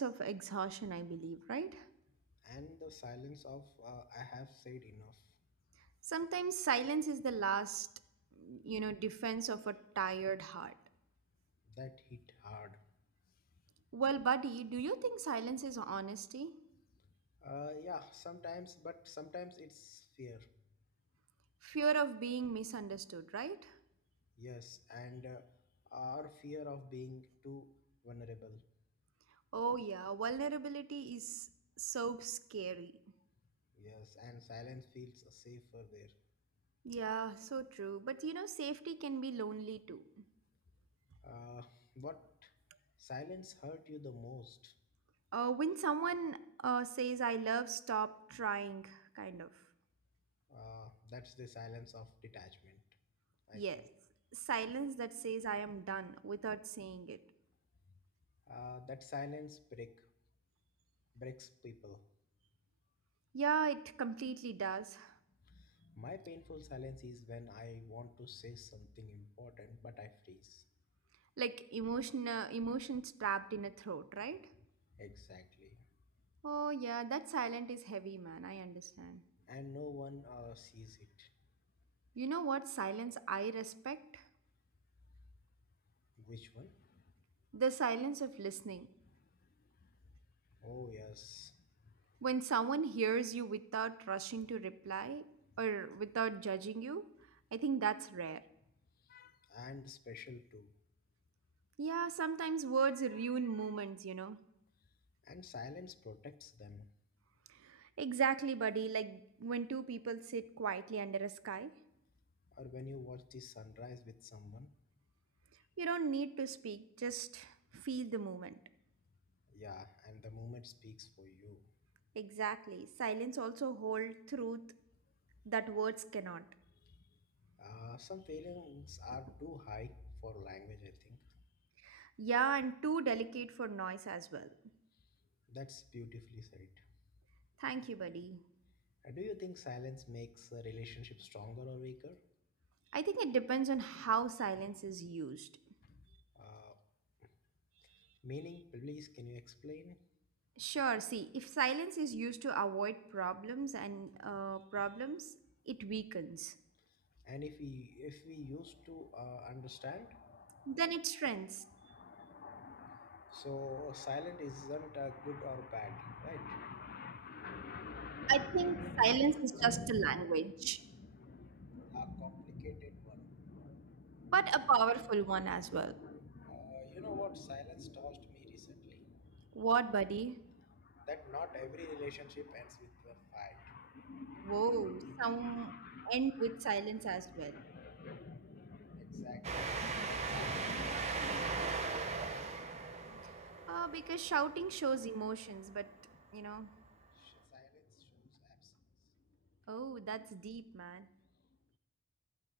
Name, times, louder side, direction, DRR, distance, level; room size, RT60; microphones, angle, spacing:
voice 1, 0.0-1.8 6.1-7.9 8.4-10.7 13.9-16.5 21.6-23.7 29.5-31.5 31.8-32.9 36.8-40.0 45.3-46.4 46.6-49.5 53.5-53.8 54.5-57.2 63.3-65.1 71.4-74.4 76.4-79.2 82.2-84.2 87.5-88.9 92.2-95.2 95.6-97.1 97.5-98.4 101.8-104.4 107.6-111.7 115.8-118.5 122.2-124.6 125.5-126.5 131.8-134.5 137.6-138.4 142.9-145.5 150.6-155.3 155.7-156.5 160.7-161.6 168.3-170.8 174.3-175.9 179.5-180.4 184.4-185.7 186.1-187.6 193.7-195.9 196.3-196.7 199.7-201.1, right 6 dB, 75° right, 17 dB, 0.5 m, -36 dB
voice 2, 2.4-5.4 11.7-12.8 17.4-20.5 24.4-25.5 25.9-27.7 28.0-28.6 33.7-36.1 41.2-42.5 43.0-44.7 50.5-52.8 53.5-53.6 58.5-60.1 61.1-62.0 65.5-70.6 75.0-75.9 79.5-81.3 86.2-87.1 89.2-89.5 89.8-90.0 90.6-92.0 99.0-100.7 103.1-103.7 105.2-106.9 112.5-114.7 119.5-121.6 126.8-127.0 127.6-131.2 135.5-136.8 139.0-142.2 145.8-146.1 146.4-146.8 147.2-147.3 148.2-150.0 157.2-160.8 161.2-175.0 175.5-179.7 180.6-193.8 196.1-198.7, left 4 dB, 40° left, 16 dB, 0.5 m, -48 dB
Train, 189.4-195.6, right 4 dB, 30° right, 0.8 m, -39 dB
11.5 x 5.9 x 7.9 m, 0.82 s
head